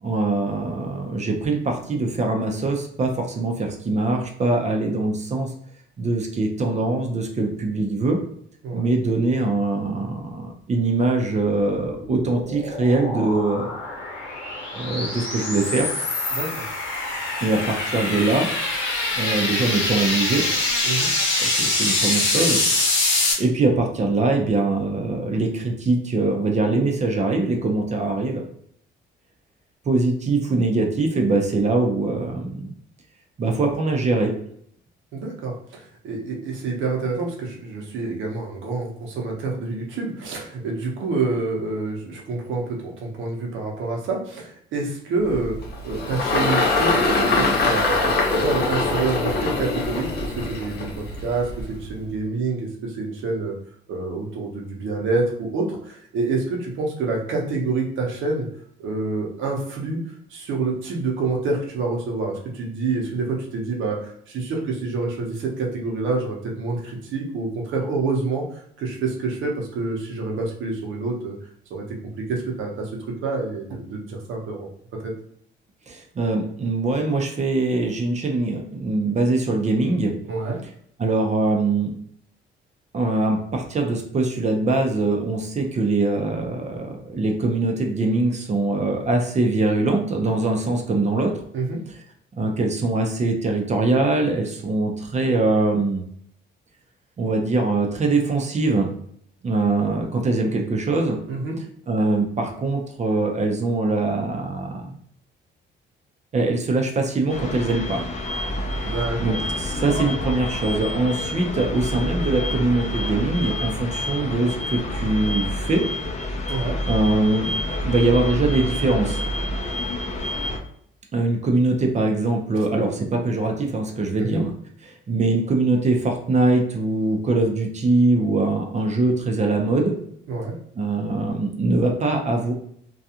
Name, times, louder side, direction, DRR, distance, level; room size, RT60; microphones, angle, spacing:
voice 1, 0.0-5.5 6.0-8.2 8.7-13.7 14.7-15.9 17.4-18.5 19.2-20.5 21.4-22.6 23.4-28.5 29.9-32.7 33.4-34.3 75.9-80.1 81.0-81.9 82.9-91.3 92.4-96.0 97.2-98.9 99.4-101.2 101.9-105.0 106.3-108.0 108.8-115.8 116.9-117.5 117.8-119.2 121.1-124.5 125.1-129.9 130.8-132.5, right 2 dB, 35° right, 3 dB, 0.6 m, -22 dB
sound 1, 11.7-23.3, left 2 dB, 80° left, 1.0 m, -24 dB
voice 2, 16.3-16.6 20.8-21.1 35.1-45.6 45.8-53.6 53.9-58.5 58.8-60.0 60.3-71.4 71.7-74.7 75.0-75.1 80.3-80.6 91.5-91.8 101.3-101.6 108.8-109.4 116.5-116.8 124.2-124.4 130.3-130.5, right 3 dB, 80° right, -1 dB, 0.8 m, -27 dB
Engine, 45.3-51.9, left 3 dB, 55° left, 0.8 m, -23 dB
sound 2, 107.3-120.6, left 1 dB, 35° left, 0.5 m, -28 dB
2.4 x 2.3 x 2.8 m, 0.65 s
cardioid pair, 90°, 20 cm